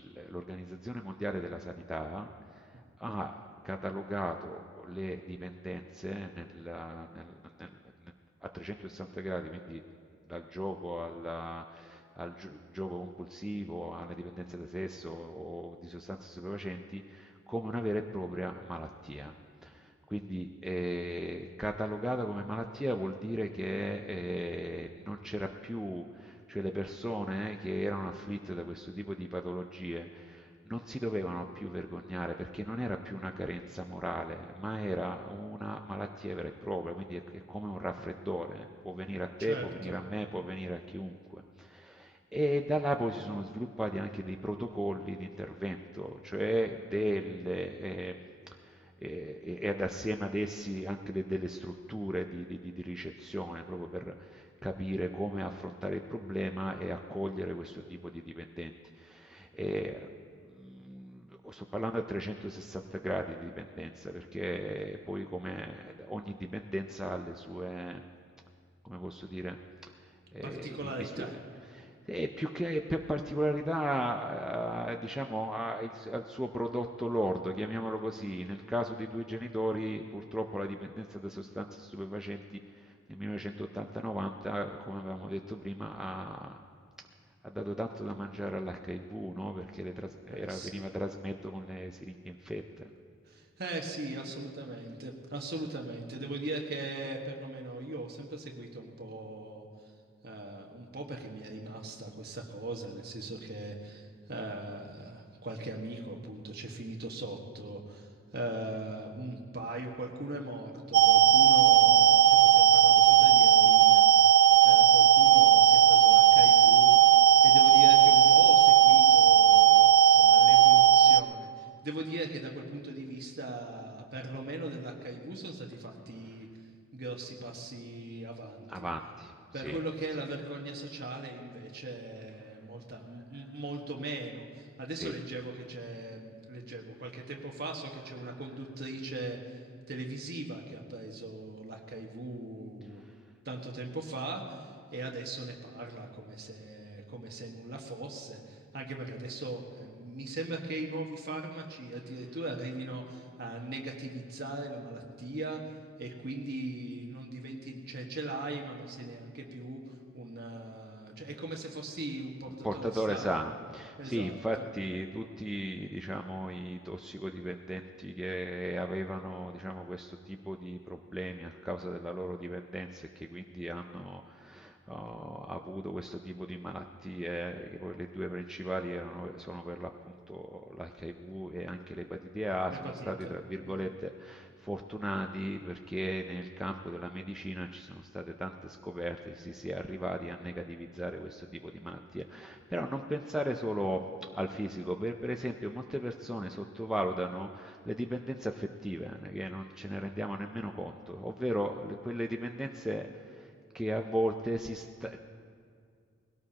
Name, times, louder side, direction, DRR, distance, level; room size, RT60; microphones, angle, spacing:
voice 1, 0.0-2.3 2.6-2.7 3.0-7.7 8.5-9.8 10.3-19.3 19.6-48.3 48.6-60.1 60.5-68.0 68.8-69.6 70.3-71.4 71.7-82.4 82.7-86.6 87.4-92.6 128.7-129.8 134.9-135.1 162.6-194.0 194.3-205.2, equal, 5° right, 2 dB, 0.4 m, -37 dB
voice 2, 39.5-39.9 70.4-71.3 90.3-90.9 93.3-99.7 100.2-117.1 117.4-126.5 126.9-128.9 129.5-139.6 139.9-143.0 143.4-155.6 156.0-163.5 164.0-164.3 182.8-183.1 183.6-183.8, right 2 dB, 50° right, 2 dB, 1.5 m, -40 dB
sound 1, 110.9-121.2, right 10 dB, 80° right, 0.3 m, -18 dB
20.5 x 17.0 x 2.9 m, 2.2 s
head